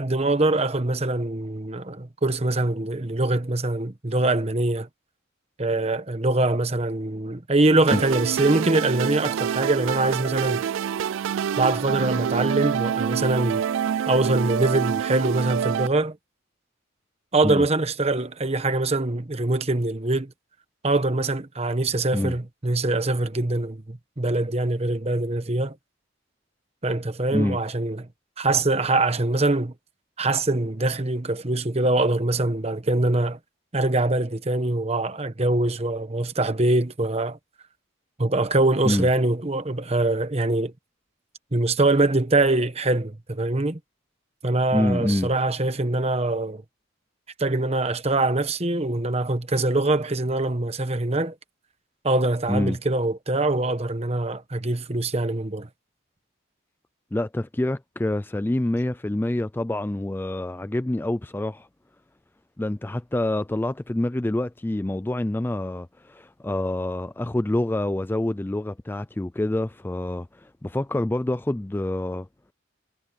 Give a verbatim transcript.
قد ما اقدر اخد مثلا كورس مثلا للغه، مثلا لغه المانيه، آه، لغه مثلا، اي لغه تانية، بس ممكن الالمانيه اكتر حاجه، لان انا عايز مثلا بعد فتره لما اتعلم وأبقى مثلا اوصل لليفل حلو مثلا في اللغه، اقدر مم. مثلا اشتغل اي حاجه مثلا ريموتلي من البيت. اقدر مثلا آه، نفسي مم. اسافر، نفسي اسافر جدا بلد يعني غير البلد اللي انا فيها. فانت فاهم، مم. وعشان حس ح- عشان مثلا احسن دخلي وكفلوس وكده، واقدر مثلا بعد كده ان انا ارجع بلدي تاني واتجوز و- وافتح بيت و- وابقى اكون اسره مم. يعني، وابقى يعني المستوى المادي بتاعي حلو. انت فاهمني؟ فانا مم. الصراحه شايف ان انا محتاج ان انا اشتغل على نفسي، وان انا اخد كذا لغه، بحيث ان انا لما اسافر هناك اقدر اتعامل مم. كده وبتاع، واقدر ان انا اجيب فلوس يعني من بره. لا، تفكيرك سليم مية في المية طبعا، وعجبني أوي بصراحة. ده انت حتى طلعت في دماغي دلوقتي موضوع ان انا آه، اخد لغة وازود اللغة بتاعتي وكده، فبفكر برضو اخد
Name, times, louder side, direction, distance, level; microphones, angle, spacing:
voice 1, 0.0-4.9 5.6-10.6 11.6-13.6 14.1-16.2 17.3-20.3 20.8-25.8 26.8-28.1 28.4-29.7 30.2-33.4 33.7-37.4 38.2-40.7 41.5-43.8 44.4-46.6 47.4-51.3 52.0-55.7, right 2 dB, 30° right, 1.2 m, -23 dB
sound 1, 7.9-15.9, right 8 dB, 80° right, 0.3 m, -26 dB
voice 2, 44.7-45.3 52.5-52.8 57.1-61.7 62.6-72.3, left 1 dB, 10° left, 0.3 m, -26 dB
head